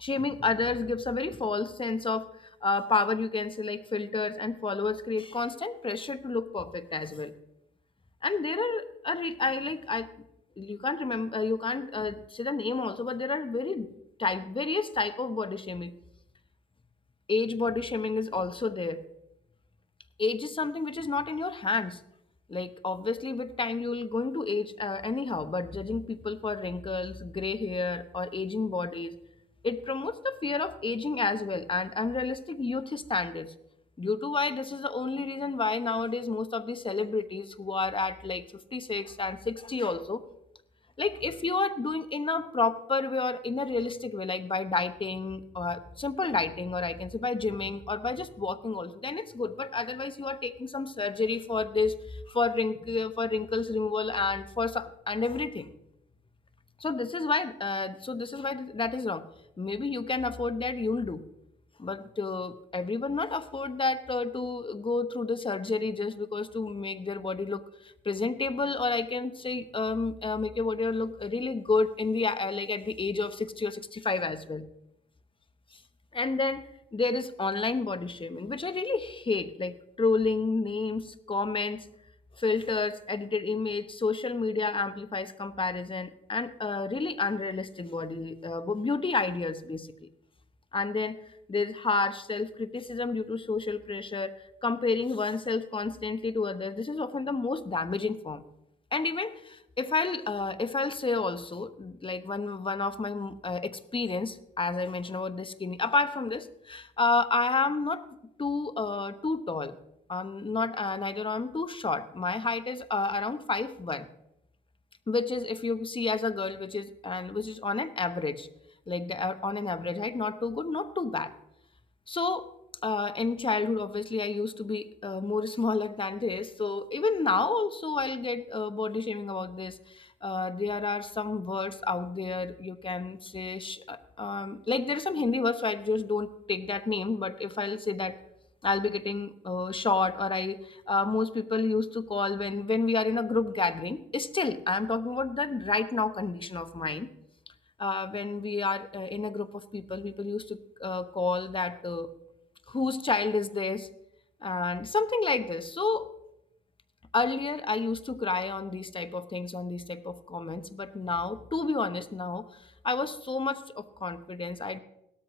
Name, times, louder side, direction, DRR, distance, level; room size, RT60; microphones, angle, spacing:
voice 1, 0.0-7.3 8.2-10.1 10.6-13.9 14.2-15.9 17.3-19.0 20.2-22.0 22.5-29.1 29.6-33.5 34.0-38.4 38.7-40.2 41.0-55.7 56.8-59.3 59.6-61.2 61.8-74.7 76.1-81.9 82.4-89.9 90.7-91.2 91.5-98.4 98.9-108.0 108.4-109.8 110.1-114.1 115.1-118.5 118.9-121.3 122.1-122.5 122.8-138.2 138.6-147.1 147.8-152.1 152.7-153.9 154.4-156.1 157.1-164.8, left 4 dB, 30° left, 11 dB, 1.0 m, -30 dB
17.0 x 13.0 x 3.2 m, 0.82 s
cardioid pair, 65°, 18 cm